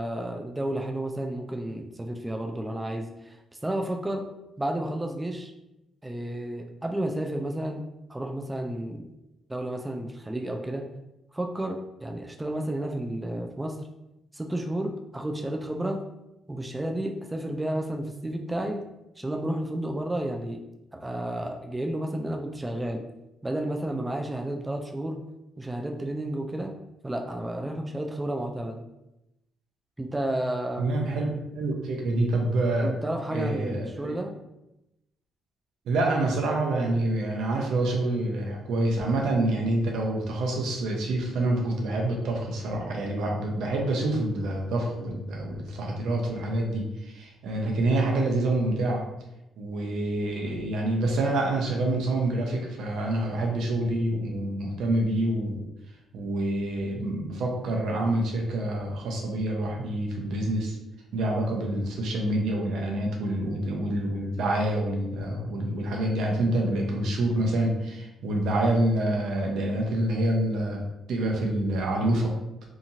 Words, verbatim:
دولة حلوة مثلا ممكن تسافر فيها برضو لو أنا عايز. بس أنا بفكر بعد ما أخلص جيش، آه، قبل ما أسافر مثلا أروح مثلا دولة مثلا في الخليج أو كده. بفكر يعني أشتغل مثلا هنا في ال- في مصر ست شهور، أخد شهادة خبرة، وبالشهادة دي أسافر بيها مثلا في السي في بتاعي، عشان لما أروح الفندق بره يعني أبقى جاي له مثلا إن أنا كنت شغال، بدل مثلا ما معايا شهادات بثلاث شهور وشهادات تريننج وكده. فلا، أنا بقى رايح له بشهادة خبرة معتمدة. أنت تمام، حلو حلو الفكرة دي. طب آه، تعرف حاجة عن الشغل ده؟ لا انا صراحه يعني انا عارف اللي هو شغل كويس عامه. يعني انت لو تخصص شيف، فانا كنت بحب الطبخ الصراحه، يعني بحب بحب اشوف الطبخ وال- والتحضيرات والحاجات دي. آه، لكن هي حاجه لذيذه وممتعه. ويعني بس انا لا، انا شغال مصمم جرافيك، فانا بحب شغلي ومهتم بيه و... وبفكر اعمل شركه خاصه بيا لوحدي في البيزنس، ليها علاقه بالسوشيال ميديا والاعلانات وال... وال... والدعايه وال- والحاجات دي. عارف انت البروشور مثلا، والدعايه ال- الاعلانات اللي هي ال- بتبقى في ال- على اليوفط.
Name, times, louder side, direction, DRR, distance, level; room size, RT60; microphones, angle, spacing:
voice 1, 0.0-3.4 3.6-4.3 4.6-5.5 6.0-7.8 8.1-9.1 9.5-10.9 11.3-13.8 14.3-16.0 16.5-18.8 19.2-20.6 20.9-23.1 23.4-25.2 25.6-26.8 27.0-28.9 30.0-30.9 32.8-34.4, right 1 dB, 15° right, 2 dB, 0.3 m, -31 dB
voice 2, 30.8-31.3 31.5-32.9 33.3-34.2 35.9-49.0 49.6-55.6 56.1-60.8 61.1-72.3, right 1 dB, 80° right, 0 dB, 0.6 m, -27 dB
2.8 x 2.4 x 2.7 m, 0.91 s
cardioid pair, 90°, 0 cm